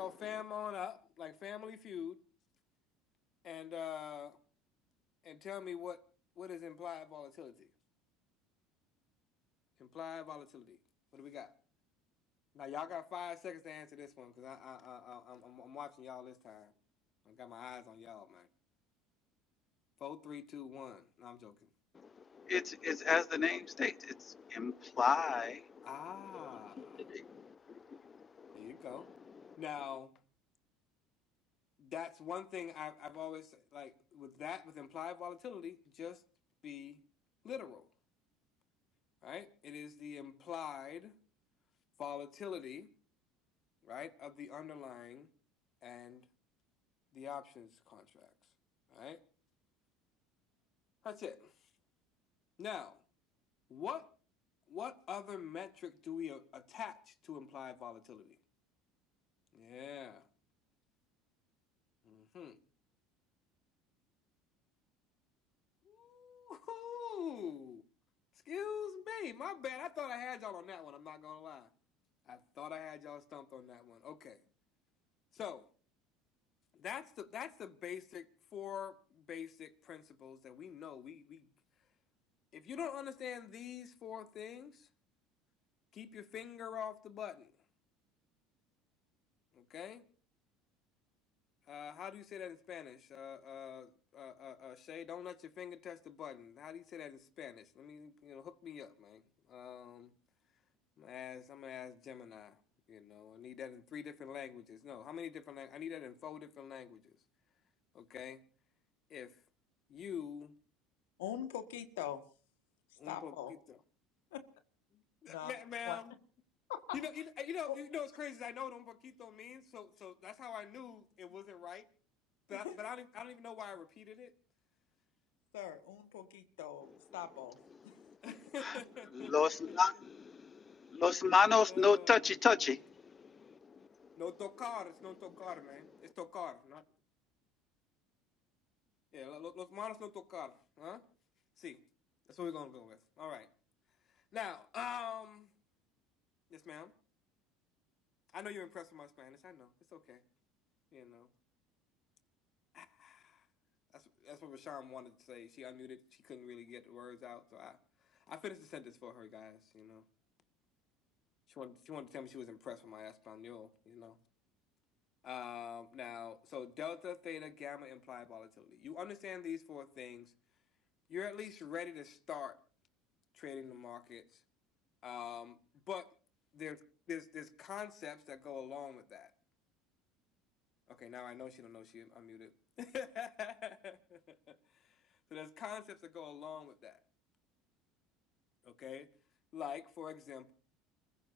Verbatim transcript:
Fam on up, like Family Feud, and uh, and tell me what what is implied volatility. Implied volatility. What do we got? Now y'all got five seconds to answer this one because I I I I'm, I'm watching y'all this time. I got my eyes on y'all, man. Four, three, two, one. No, I'm joking. It's it's as the name states. It's imply. Ah. There you go. Now, that's one thing I've, I've always, like, with that, with implied volatility, just be literal, right? It is the implied volatility, right, of the underlying and the options contracts, right? That's it. Now, what, what other metric do we attach to implied volatility? Yeah. Mm-hmm. Ooh. Excuse me. My bad. I thought I had y'all on that one. I'm not going to lie. I thought I had y'all stumped on that one. Okay. So, that's the that's the basic, four basic principles that we know. We we if you don't understand these four things, keep your finger off the button. Okay? Uh, how do you say that in Spanish? Uh, uh, uh, uh, uh, Shay, don't let your finger touch the button. How do you say that in Spanish? Let me, you know, hook me up, man. Um, I'm gonna ask, I'm gonna ask Gemini. You know, I need that in three different languages. No, how many different? I need that in four different languages. Okay? If you un poquito, stop un poquito, no, ma'am. You know, you know, you know, you know what's crazy is I know what un poquito means, so so that's how I knew it wasn't right. But I, but I don't, I don't even know why I repeated it. Sir, un poquito, stop. Los los manos no touchy touchy. No tocar, it's no tocar, man. It's tocar, not. Yeah, los manos no tocar, huh? See, that's what we're gonna go with. All right. Now, um. Yes, ma'am. I know you're impressed with my Spanish. I know. It's okay. You know. That's that's what Rashawn wanted to say. She unmuted. She couldn't really get the words out, so I, I finished the sentence for her, guys. You know. She wanted she wanted to tell me she was impressed with my Espanol. You know. Um. Now, so delta, theta, gamma, implied volatility. You understand these four things. You're at least ready to start trading the markets. Um. But There's there's there's concepts that go along with that. Okay, now I know she don't know she unmuted. So there's concepts that go along with that. Okay, like for example,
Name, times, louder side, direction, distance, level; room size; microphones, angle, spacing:
voice 1, 0.0-2.2 3.4-4.4 5.2-6.0 6.4-7.7 9.8-10.8 11.1-11.5 12.5-16.7 17.3-18.5 20.0-21.7 25.8-27.1 28.5-29.1 29.6-30.2 31.8-36.2 36.6-37.0 37.4-37.9 39.2-41.2 42.0-42.9 43.8-45.3 45.8-46.3 47.1-48.3 48.9-49.2 51.0-51.5 52.6-53.0 53.7-54.1 54.7-58.4 59.5-60.3 62.0-62.6 65.9-67.8 68.5-71.7 72.3-74.4 75.3-75.7 76.7-81.5 82.5-84.9 85.9-87.5 89.5-90.0 91.7-100.1 101.0-102.6 102.9-107.1 107.9-108.4 109.1-109.3 109.9-110.5 113.0-113.8 114.9-116.1 116.9-121.9 122.5-124.3 128.2-129.7 131.7-132.4 134.2-135.8 136.2-136.8 139.1-141.0 141.6-141.8 142.3-143.5 144.3-145.5 146.5-146.9 148.3-150.2 150.9-151.3 152.7-153.5 153.9-157.8 158.3-160.1 161.5-164.2 165.2-170.3 171.1-172.6 173.3-174.4 175.0-176.1 176.6-176.8 177.1-179.3 180.9-182.5 182.8-185.0 185.3-187.0 188.6-189.1 189.5-190.5, left 8 dB, 45° left, 1.9 m, -46 dB
voice 2, 22.4-25.9 26.8-27.5 27.9-28.0 28.4-28.7 128.6-128.7 129.3-130.6 130.9-132.8, left 6 dB, 30° left, 0.7 m, -31 dB
voice 3, 111.2-112.2 113.1-113.5 114.3-114.4 115.3-115.5 115.8-116.0 116.7-116.8 117.7-117.8 122.5-122.8 125.5-127.6 127.8-127.9 128.3-128.4, left 12 dB, 85° left, 1.8 m, -43 dB
30.0 x 15.5 x 2.8 m
supercardioid pair, 95°, 0 cm